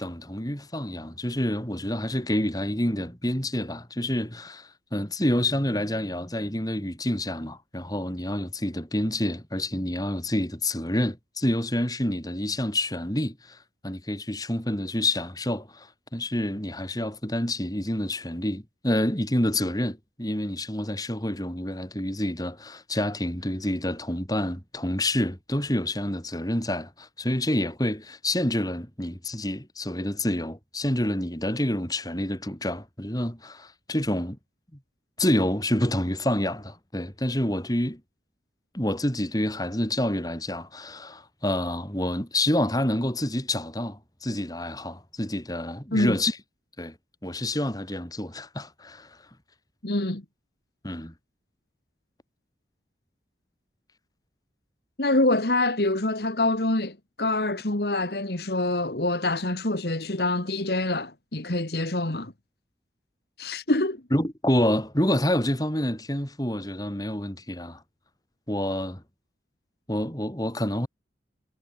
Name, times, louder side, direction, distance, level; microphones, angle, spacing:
voice 1, 0.0-13.6 13.8-34.4 35.2-38.0 38.7-46.4 46.8-46.9 47.2-49.1 50.8-51.1 64.1-67.8 68.5-69.0 69.9-70.9, left 1 dB, 20° left, 6.8 m, -28 dB
voice 2, 49.8-50.2 55.0-62.3 63.4-64.0, left 2 dB, 60° left, 2.0 m, -25 dB
head